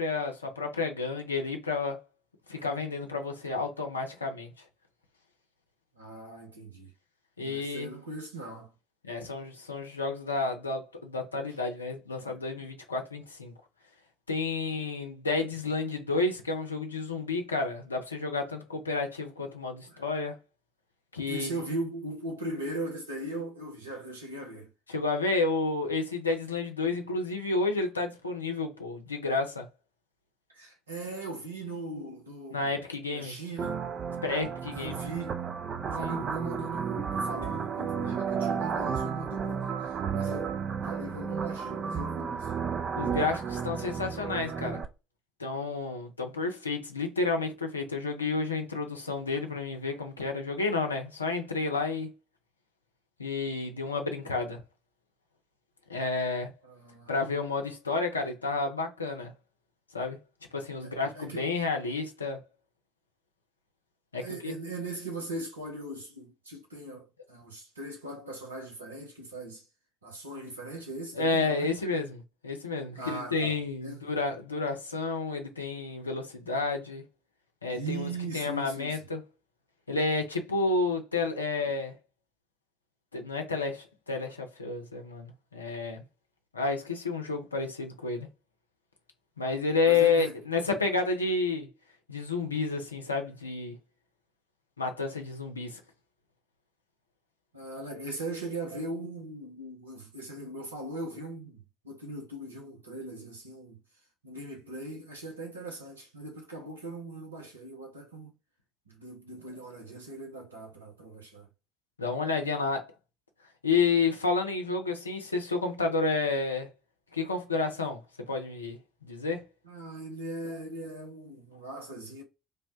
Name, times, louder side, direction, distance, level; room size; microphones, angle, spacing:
voice 1, 0.0-2.0 2.5-4.5 7.4-7.9 9.0-13.5 14.3-20.4 21.1-21.5 24.9-29.7 32.5-33.3 34.2-35.0 36.0-36.1 43.0-44.8 45.4-52.1 53.2-54.6 55.9-56.5 57.1-59.3 59.9-60.2 60.5-62.4 64.1-64.5 71.1-77.0 77.6-78.1 78.3-79.2 79.9-82.0 83.1-86.0 86.5-88.3 89.4-91.7 92.1-93.8 94.8-95.8 112.0-112.9 113.6-116.7 117.1-118.0 118.3-119.4, left 3 dB, 85° left, 0.5 m, -30 dB
voice 2, 6.0-6.9 7.4-8.7 12.2-12.4 19.9-20.0 21.3-24.7 30.5-32.7 33.1-33.9 34.7-35.4 35.9-40.5 40.8-42.5 56.6-57.1 60.8-61.6 64.2-69.6 70.0-71.7 73.0-74.0 77.7-79.0 89.8-90.4 97.5-101.6 101.8-103.8 104.2-108.3 108.9-111.5 119.6-122.2, right 2 dB, 85° right, 0.7 m, -39 dB
sound 1, 33.6-44.9, right 6 dB, 45° right, 0.4 m, -32 dB
3.3 x 2.1 x 2.6 m
figure-of-eight pair, 55°, 0 cm